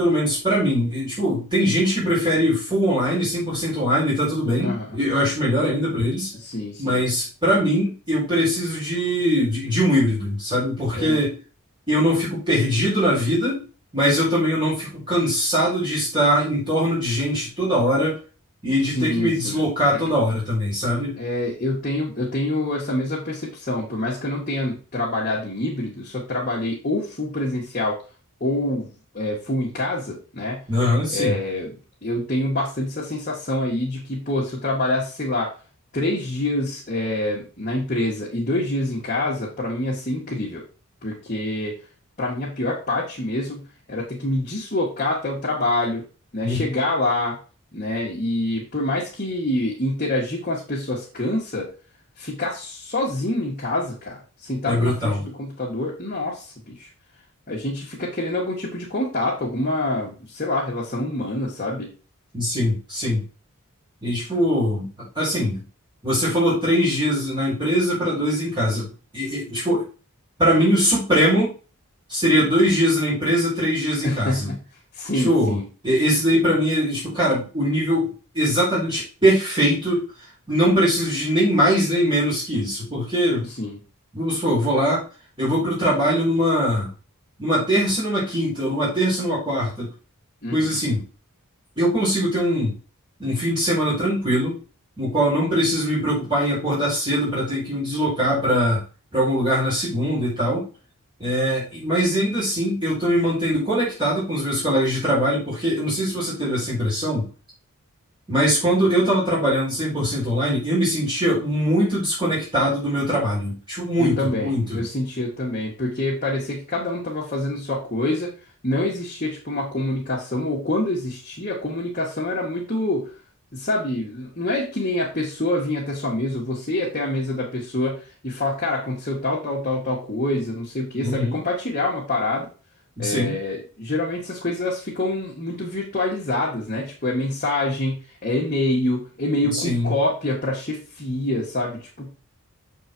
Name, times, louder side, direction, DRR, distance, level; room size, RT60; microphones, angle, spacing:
voice 1, 0.0-6.3 6.8-11.3 11.9-13.6 13.9-18.2 18.6-21.2 30.7-31.4 46.4-46.7 54.7-55.2 62.3-63.2 64.0-65.6 66.0-69.9 70.4-71.5 72.1-74.5 75.1-78.1 78.3-80.0 80.5-83.5 84.1-85.0 85.4-86.9 87.4-89.9 90.5-91.0 91.8-92.8 93.2-94.6 95.0-98.8 99.1-100.7 101.2-107.3 108.3-114.8 131.0-131.4 133.0-133.3 139.4-139.9, equal, 20° right, -8 dB, 4.2 m, -21 dB
voice 2, 4.6-5.0 6.3-7.0 10.9-11.2 18.9-19.6 21.2-28.0 28.4-30.6 31.1-35.5 35.9-40.6 41.0-41.8 42.2-46.0 46.3-47.4 47.7-51.7 52.2-56.9 57.5-61.9 74.0-74.6 74.9-75.7 83.6-83.8 90.4-90.8 114.0-118.3 118.6-123.1 123.5-132.5 133.0-138.0 138.2-142.1, left 1 dB, 35° left, -5 dB, 1.8 m, -26 dB
7.3 x 4.5 x 4.5 m, 0.35 s
head